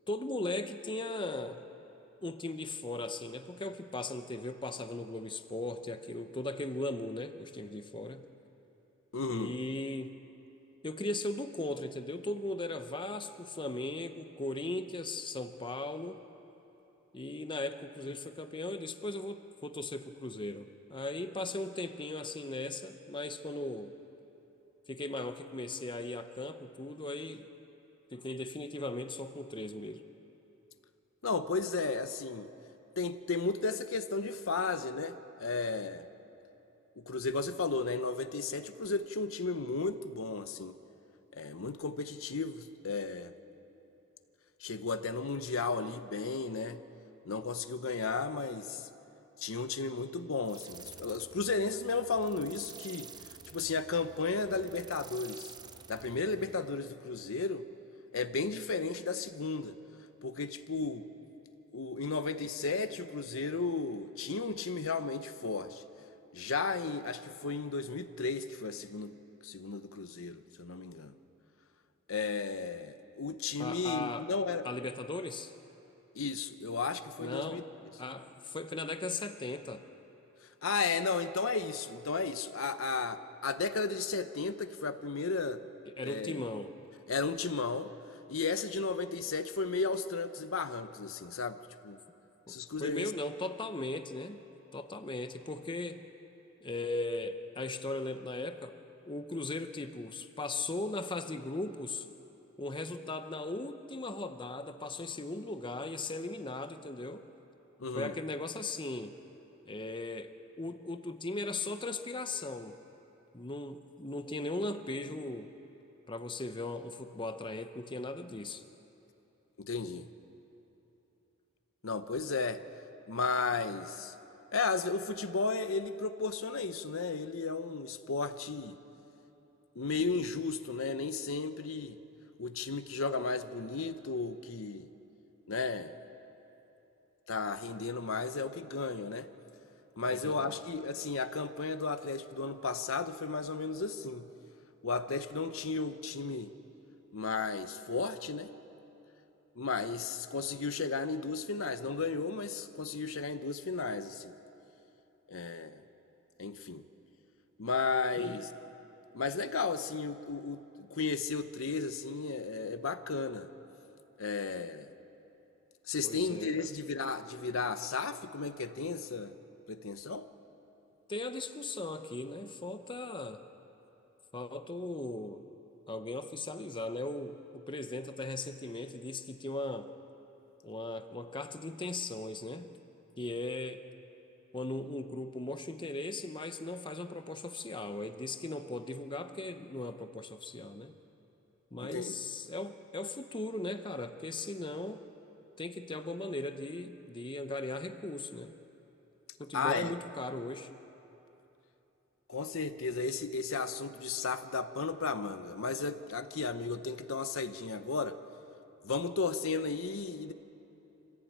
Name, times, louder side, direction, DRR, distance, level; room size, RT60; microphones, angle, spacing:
voice 1, 0.1-1.6 2.2-8.3 9.3-10.2 10.8-16.2 17.1-24.0 24.9-27.5 28.1-30.0 73.6-74.3 74.6-75.5 77.2-77.7 78.0-79.8 85.9-86.7 92.5-94.4 94.7-96.0 96.6-98.7 99.1-102.1 102.6-107.2 107.9-109.2 109.7-112.8 113.3-115.5 116.1-118.6 140.1-140.5 158.2-158.4 166.0-166.7 171.1-173.4 174.3-175.4 175.9-179.9 180.6-182.7 183.2-183.8 184.5-190.9 191.7-195.0 195.6-198.5 199.4-200.7, left 2 dB, 25° left, 9 dB, 0.8 m, -38 dB
voice 2, 9.1-9.6 31.2-32.5 33.0-36.1 37.0-40.8 41.3-43.3 44.6-46.8 47.2-48.9 49.4-53.1 53.5-55.5 55.9-57.6 58.1-59.7 60.2-61.1 61.7-65.8 66.3-69.2 69.4-71.1 72.1-74.7 76.1-77.6 80.6-85.6 86.0-86.4 87.1-87.9 88.3-92.0 92.5-93.1 107.8-108.1 119.6-120.1 121.8-122.6 123.1-124.1 124.5-128.8 129.8-132.0 132.4-134.9 135.5-135.9 137.3-139.3 140.0-144.3 144.8-146.5 147.1-148.5 149.6-154.3 155.3-155.8 156.4-156.8 157.6-158.5 159.1-163.5 164.2-164.9 165.9-169.3 169.7-170.3 191.8-192.1 199.5-199.9 202.3-208.1 208.8-210.3, left 4 dB, 80° left, 11 dB, 0.8 m, -34 dB
sound 1, 50.4-56.8, right 6 dB, 20° right, 0.6 m, -51 dB
25.5 x 15.5 x 8.8 m, 3.0 s
head